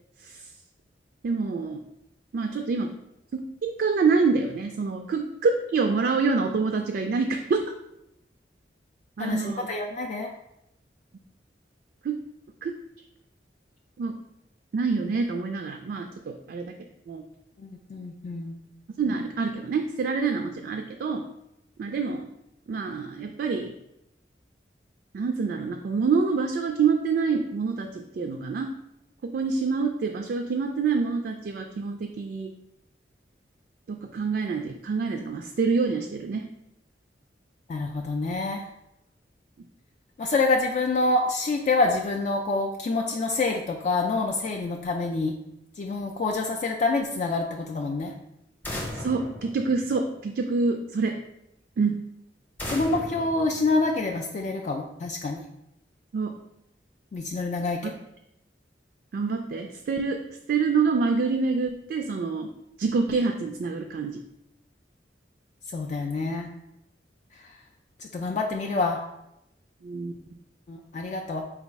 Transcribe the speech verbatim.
でも、まあちょっと今、クッキー感がないんだよね。そのククッキーをもらうようなお友達がいないから。まだそういうことやんないで。クックッないよねと思いながら、まあちょっとあれだけども、うんうん、そういうのはあるけどね、捨てられないのはもちろんあるけど、まあでも、まあやっぱり、なんつうんだろうな、こう物の場所が決まってない者たちっていうのかな、ここにしまうっていう場所が決まってない者たちは基本的にどっか考えないと考えないというか、まあ、捨てるようにはしてるね。なるほどね。まあ、それが自分の強いては自分のこう気持ちの整理とか脳の整理のために自分を向上させるためにつながるってことだもんね。そう結局そう結局それうんその目標を失わなければ捨てれるかも。確かにそう道のり長いけど頑張って捨てる捨てるのが巡り巡ってその自己啓発につながる感じ。そうだよね。ちょっと頑張ってみるわ。うん、ありがとう。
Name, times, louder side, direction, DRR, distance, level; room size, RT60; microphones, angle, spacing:
voice 1, 1.2-1.8 2.3-2.9 3.6-7.6 9.2-9.7 12.0-12.2 12.6-12.7 14.0-14.1 14.7-16.7 17.1-17.2 19.0-21.2 21.8-22.2 22.7-23.7 25.1-28.7 29.2-32.5 33.9-36.5 49.0-51.2 51.8-52.0 56.1-56.3 59.1-60.2 60.5-62.5 62.8-64.2 69.8-70.1, right 4 dB, 60° right, 4 dB, 0.3 m, -26 dB
voice 2, 9.2-10.3 17.6-18.6 37.7-38.6 40.2-45.4 45.8-48.1 52.7-55.4 57.1-57.9 65.7-66.5 68.0-69.0 70.7-71.4, left 3 dB, 40° left, 1 dB, 0.3 m, -27 dB
sound 1, 48.6-50.4 52.6-54.4, left 1 dB, 10° left, 0.7 m, -37 dB
4.0 x 2.3 x 4.5 m, 0.84 s
head